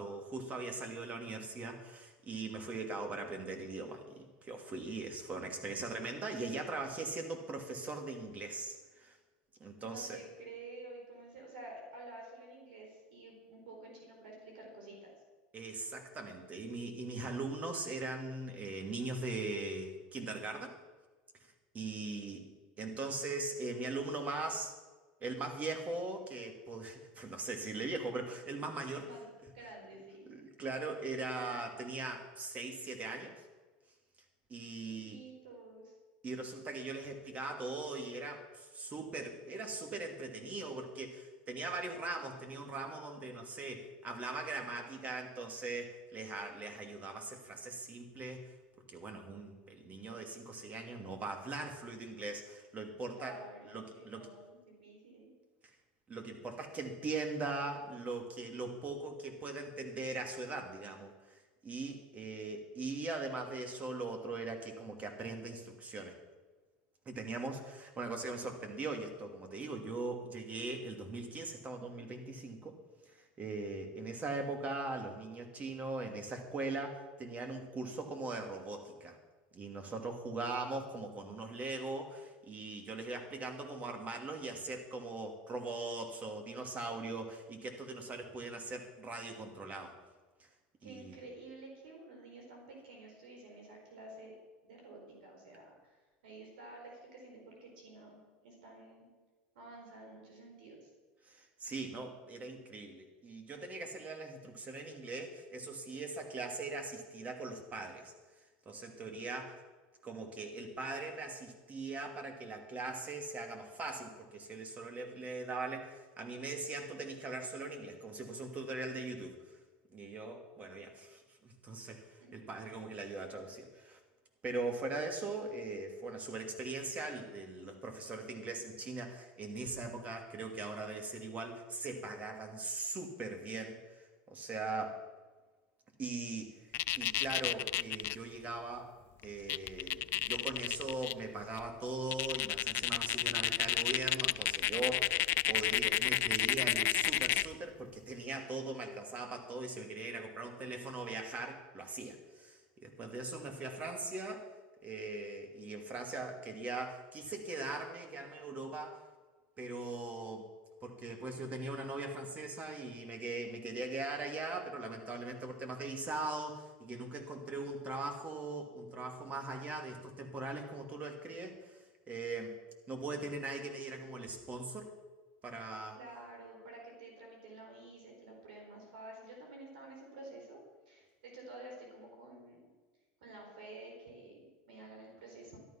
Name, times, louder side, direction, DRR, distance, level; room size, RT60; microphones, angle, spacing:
voice 1, 0.0-9.2 9.6-10.2 15.5-20.8 21.7-22.4 22.8-24.7 25.2-29.1 30.2-33.3 34.5-35.2 36.2-48.5 48.9-53.4 53.6-54.3 56.1-66.2 67.1-72.8 73.1-79.2 79.5-89.9 90.8-91.2 101.3-108.1 108.7-109.6 110.0-119.4 119.9-124.0 124.4-135.0 136.0-136.5 137.0-139.0 139.2-154.5 154.8-159.1 159.6-160.5 160.8-172.5 172.9-174.9 175.4-176.0, right 3 dB, 30° right, 4 dB, 2.7 m, -40 dB
voice 2, 9.8-15.1 22.0-22.6 29.0-29.3 29.5-30.3 31.4-31.5 34.8-35.9 53.1-55.3 90.8-94.4 94.6-95.9 96.2-99.1 99.5-100.9 122.2-122.3 175.9-180.6 180.9-182.6 183.2-185.6, right 2 dB, 85° right, 1 dB, 4.2 m, -51 dB
sound 1, 136.7-138.2 139.2-139.3 139.5-141.1 141.6-141.7 142.1-147.5, left 14 dB, 50° left, 0.3 m, -31 dB
13.0 x 12.0 x 5.9 m, 1.3 s
supercardioid pair, 95°, 5 cm